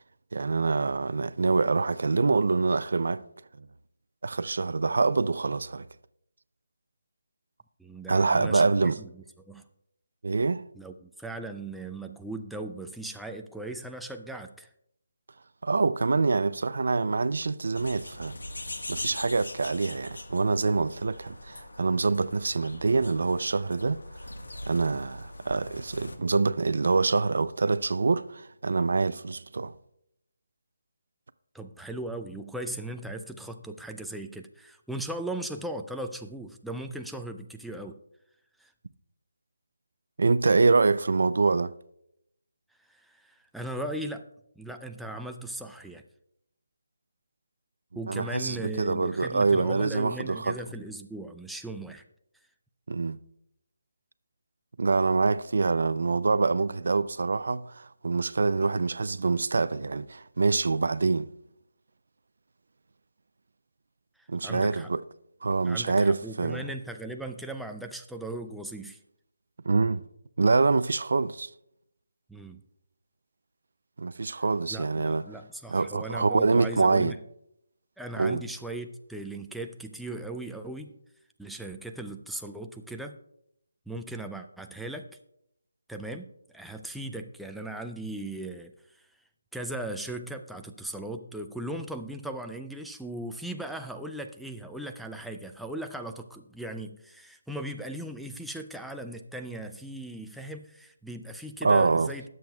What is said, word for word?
يعني انا نا- ناوي اروح اكلمه اقول له ان انا اخري معاك اخر الشهر ده هقبض وخلاص على كده. ده هلحق انا بقى قبل شايف ما بصراحة، ايه. لو فعلا مجهود ده ومفيش عائد كويس انا اشجعك. اه وكمان يعني بصراحة انا ما عنديش التزامات، ف مفيش حاجة ابكي عليها يعني. وانا زي ما قلت لك، انا أنا مظبط نفسي ماديا اللي هو الشهر ده. انا آه، مظبط اللي هو شهر او ثلاث شهور، انا معايا الفلوس بتوعه. طب حلو قوي وكويس ان انت عرفت تخطط حاجة زي كده. وان شاء الله مش هتقعد ثلاث شهور، ده ممكن شهر بالكتير قوي. انت ايه رأيك في الموضوع ده؟ انا رأيي لا لا، انت عملت الصح يعني. انا حاسس وكمان بكده آه، برضه، خدمة ايوه انا العملاء لازم يومين اخد اجازة في الخطوة. الاسبوع مش يوم واحد. امم لا انا معاك فيها، أنا الموضوع بقى مجهد قوي بصراحة. والمشكلة ان الواحد مش حاسس بمستقبل يعني. ماشي وبعدين. مش عندك عارف حق. بقى. اه مش عندك حق عارف. وكمان انت غالبا كده ما عندكش تدرج وظيفي. امم لا لا مفيش خالص. مم. مفيش خالص لا يعني لا انا. لا صح، هو وانا هو برضو ليميت عايز اقول معين. لك، انا عندي قول. شوية لينكات كتير قوي قوي لشركات الاتصالات وكده، ممكن ابعتها لك. تمام هتفيدك يعني. انا عندي كذا شركة بتاعت اتصالات كلهم طالبين طبعا انجليش. وفي بقى هقول لك ايه، هقول لك على حاجة، هقول لك على تق... يعني هما بيبقى ليهم ايه، في شركة اعلى من التانية، في فاهم، بيبقى في اه كده اه زي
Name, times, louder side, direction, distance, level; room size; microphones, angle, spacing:
voice 1, 0.3-3.2 4.2-5.8 8.1-9.0 10.2-10.6 15.6-18.4 18.9-24.0 24.7-29.7 40.2-41.7 48.1-50.6 52.9-53.2 54.8-61.3 64.3-65.0 65.4-66.6 69.6-70.0 70.4-71.5 74.0-75.2 75.7-77.1 78.2-78.4 101.6-102.1, right 4 dB, 65° right, 0.4 m, -25 dB
voice 2, 7.8-8.6 9.0-9.6 10.8-14.7 31.5-38.0 38.6-38.7 42.9-44.3 44.6-46.0 48.0-52.0 64.2-64.9 65.7-69.0 72.3-72.6 74.7-77.2 78.0-81.0 81.4-83.2 83.9-85.1 85.9-86.3 86.5-89.1 89.5-102.2, right 1 dB, ahead, 0.4 m, -38 dB
sound 1, 17.7-26.2, left 1 dB, 90° left, 1.4 m, -41 dB
19.5 x 7.6 x 2.3 m
figure-of-eight pair, 165°, 0 cm